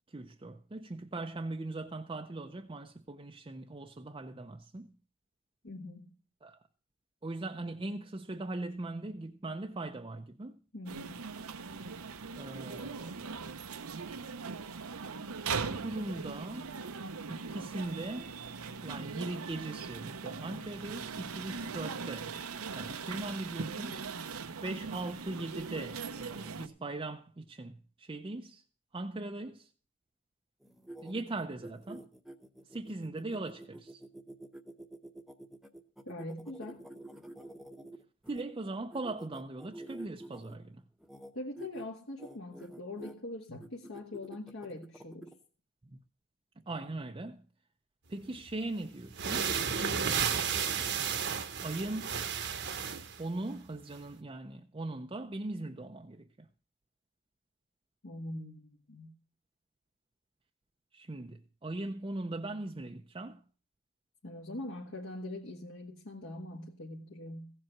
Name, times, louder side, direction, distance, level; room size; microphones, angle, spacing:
voice 1, 0.1-4.9 6.4-6.6 7.2-10.6 12.4-13.2 15.7-16.7 17.3-18.3 18.8-22.3 22.8-24.0 24.6-28.6 28.9-29.7 31.0-32.0 32.7-34.0 38.3-40.8 45.9-46.0 46.7-47.4 48.1-49.5 50.0-51.1 51.6-52.2 53.2-56.5 60.9-63.4, right 2 dB, 25° right, 0.5 m, -40 dB
voice 2, 5.6-6.1 10.7-11.2 36.1-36.8 41.3-45.3 58.0-59.1 64.2-67.5, left 1 dB, 60° left, 1.5 m, -43 dB
sound 1, 10.9-26.7, right 5 dB, 85° right, 0.8 m, -40 dB
sound 2, 30.6-38.4 38.9-40.6 41.0-41.3 41.6-41.9 42.2-43.1 43.6-45.3, right 1 dB, ahead, 0.9 m, -48 dB
sound 3, 48.5-48.6 49.1-53.2, right 7 dB, 50° right, 1.0 m, -32 dB
15.5 x 7.7 x 5.9 m
head